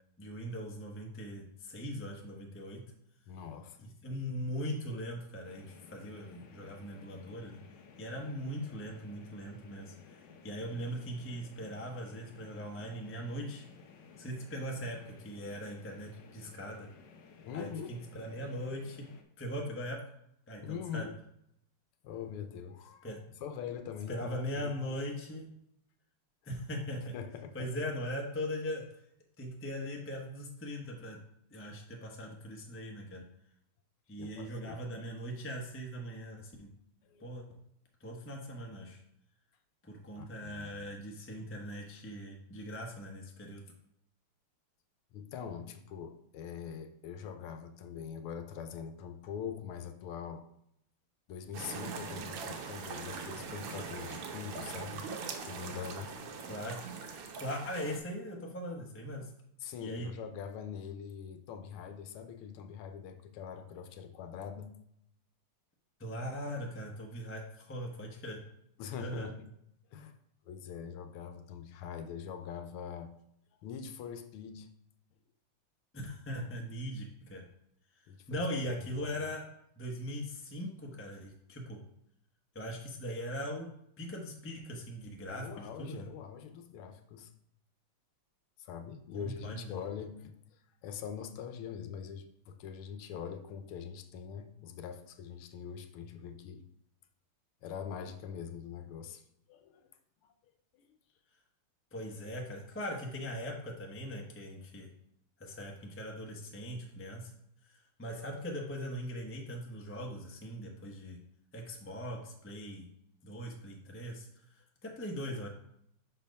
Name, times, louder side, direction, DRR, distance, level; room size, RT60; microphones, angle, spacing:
voice 1, 0.2-2.8 3.8-7.6 8.0-13.6 14.2-16.9 17.5-19.1 19.4-20.0 20.5-21.1 23.0-23.2 24.1-25.5 26.4-27.1 27.5-28.8 29.4-31.2 31.5-33.2 34.1-36.7 37.2-37.4 38.0-39.0 39.8-43.6 56.5-56.8 57.4-59.3 59.8-60.1 66.0-68.4 69.0-69.3 75.9-77.5 78.3-79.4 79.8-81.8 82.5-83.7 84.0-86.1 89.1-89.7 101.9-104.9 105.4-107.3 107.6-111.2 111.5-112.9 113.2-115.5, equal, 20° left, 0 dB, 0.3 m, -40 dB
voice 2, 3.3-3.9 17.4-18.0 20.6-21.1 22.0-23.1 23.4-24.7 27.1-27.8 34.2-34.8 37.0-37.3 40.2-40.9 45.1-50.4 51.3-55.1 55.4-56.2 59.6-64.7 68.8-69.5 69.9-70.1 70.4-73.1 73.6-74.7 78.1-78.5 78.8-79.2 85.3-87.3 88.6-96.6 97.6-99.2 99.5-99.9 100.2-100.3 100.7-100.9, left 7 dB, 80° left, 8 dB, 1.6 m, -43 dB
sound 1, 5.4-19.2, left 5 dB, 65° left, 1.2 m, -56 dB
sound 2, 51.5-58.0, right 5 dB, 85° right, 1.8 m, -42 dB
5.8 x 4.4 x 5.2 m, 0.75 s
omnidirectional pair, 2.4 m